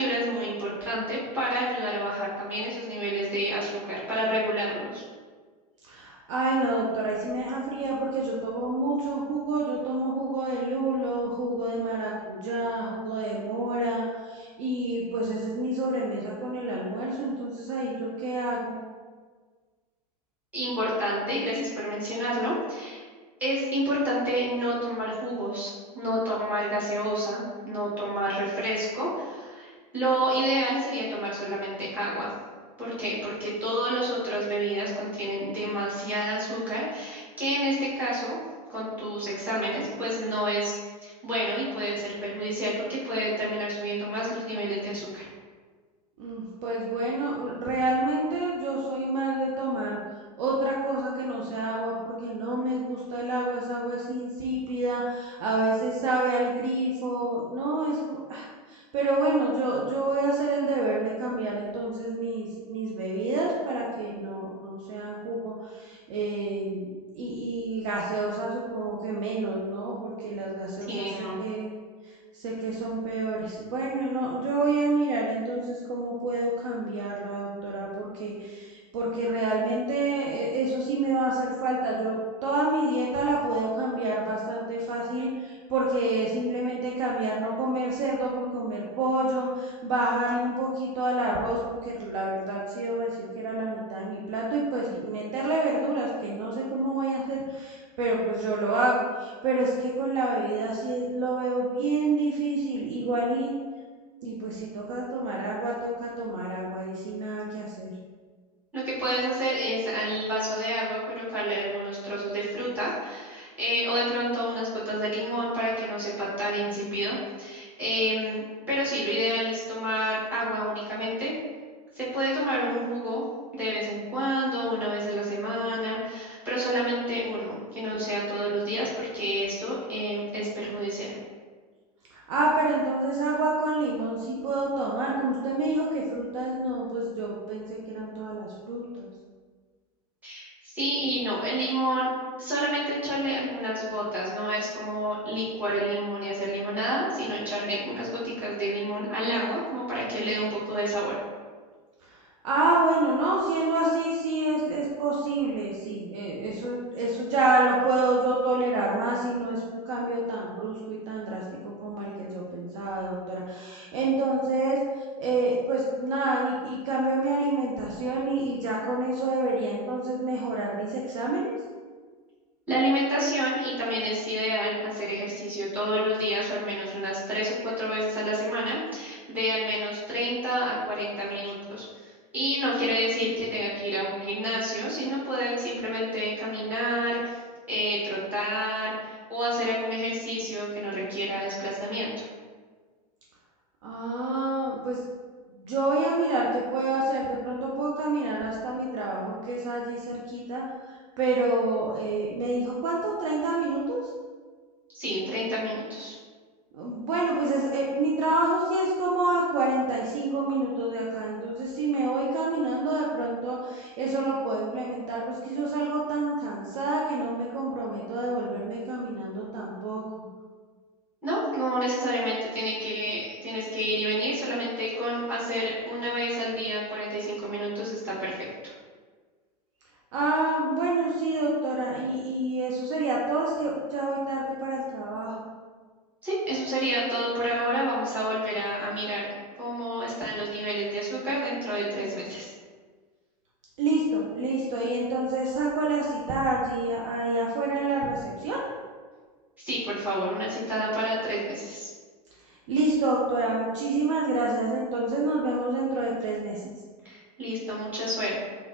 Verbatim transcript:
fibra es muy importante para ayudar a bajar también esos niveles de azúcar, para regularlos. Ay, no, doctora, ahí sí me deja fría porque yo tomo mucho jugo, yo tomo jugo de lulo, jugo de maracuyá, jugo de mora y pues esa es mi sobremesa con el almuerzo, entonces ahí yo qué hago. Importante, y gracias por mencionarlo, es importante no tomar jugos, no tomar gaseosa, no tomar refresco. Lo ideal sería tomar solamente agua. ¿Por qué? Porque todas las otras bebidas contienen demasiada azúcar, que en este caso, con tus exámenes, pues no es bueno y puede ser perjudicial porque puede terminar subiendo más los niveles de azúcar. Mm, Pues bueno, realmente yo soy más de tomar otra cosa que no sea agua porque no me gusta el agua, esa agua es insípida, a veces sabe al grifo, no, eso, ah, pero bueno, yo, yo voy a hacer el deber de cambiar entonces mis, mis bebidas para que no, no sean jugo eh, y, y gaseosa supongo que menos, ¿no? Porque las gaseosas Sí, sé no. que sé que son peores. Bueno, no, yo voy a mirar entonces cómo puedo cambiarla, doctora, porque, porque realmente eh, eso sí me va a hacer falta. Yo toda mi dieta la puedo cambiar bastante fácil porque es simplemente cambiar, no comer cerdo por comer pollo, bajarle un poquito al arroz, porque la verdad sí debo decir que era la mitad de mi plato, y pues sí, meterle verduras, que no sé cómo voy a hacer, pero pues yo lo hago. Pero es que con la bebida sí es- lo veo bien difícil, igual y, y pues si toca tomar agua, toca tomar agua y sin nada que hacer. Lo que puedes hacer es al vaso de agua colocarle algunos trozos de fruta eh, o de pronto unas gotas de limón para que no sepa tan insípido. Em, pero sí, lo ideal es tomar agua únicamente. Se puede tomar un jugo de vez en cuando, una vez a la semana, pero solamente uno, que no sea todos los días porque esto em, es perjudicial. Ah, pero entonces agua con limón sí puedo tomar. Como usted me dijo que frutas no, pues yo pensé que eran todas las frutas. Sí y no, el limón, solamente echarle algunas gotas, no es como licuar el limón y hacer limonada, sino echarle unas goticas de limón al agua como para que le dé un poco de sabor. Ah, bueno, no, siendo así, sí es, es posible, sí, eh, eso, eso ya lo puedo yo tolerar más y no es un cambio tan brusco y tan drástico como el que yo pensaba, doctora. Entonces, eh, pues nada, y, y cambio mi alimentación y, y ya con eso debería entonces mejorar mis exámenes. La alimentación y también es ideal hacer ejercicio todos los días o al menos unas tres o cuatro veces a la semana de al menos treinta a cuarenta minutos. Y no quiere decir que tenga que ir a un gimnasio, sino puede simplemente caminar, eh, trotar o hacer algún ejercicio que no requiera desplazamiento. Ah, pues yo voy a mirar qué puedo hacer. De pronto puedo caminar hasta mi trabajo que es allí cerquita, pero eh, me dijo, ¿cuánto? ¿Treinta minutos? Sí, treinta minutos. Bueno, pues es, eh, mi trabajo sí es como a cuarenta y cinco minutos de acá, entonces si me voy caminando de pronto eso lo puedo implementar, pues que yo salgo tan cansada que no me comprometo a devolverme caminando tampoco. No, no necesariamente tiene que, tienes que ir y venir, solamente con hacer una vez al día cuarenta y cinco minutos está perfecto. Ah, bueno, sí, doctora, y, y eso sería todo, es que ya voy tarde para el trabajo. Sí, eso sería todo por ahora. Vamos a volver a, a mirar cómo están los niveles de azúcar dentro de tres meses. Listo, listo, y entonces saco la cita allí, ahí afuera en la recepción. Sí, por favor, una citada para tres meses. Listo, doctora, muchísimas gracias. Entonces nos vemos dentro de tres meses. Listo, mucha suerte.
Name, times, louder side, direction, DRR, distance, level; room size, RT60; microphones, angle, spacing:
voice 1, 0.0-5.0 20.5-23.0 23.4-32.3 32.8-38.4 38.7-40.7 41.0-45.3 70.9-71.4 108.7-121.3 121.9-123.2 123.5-131.2 140.2-142.1 142.4-151.2 172.7-181.8 182.3-187.4 187.7-192.3 204.9-206.2 221.2-228.4 228.6-228.7 236.2-239.3 239.6-242.5 249.6-251.9 257.0-258.4, equal, 10° right, -9 dB, 1.0 m, -29 dB
voice 2, 5.8-18.8 46.2-50.0 50.4-66.9 67.2-71.7 72.0-103.5 104.2-107.9 132.1-139.1 152.0-171.6 193.8-195.0 195.5-204.1 206.7-220.3 230.1-235.5 243.8-248.6 252.4-256.6, right 2 dB, 50° right, -3 dB, 0.4 m, -28 dB
3.1 x 2.2 x 2.4 m, 1.5 s
figure-of-eight pair, 90°, 21 cm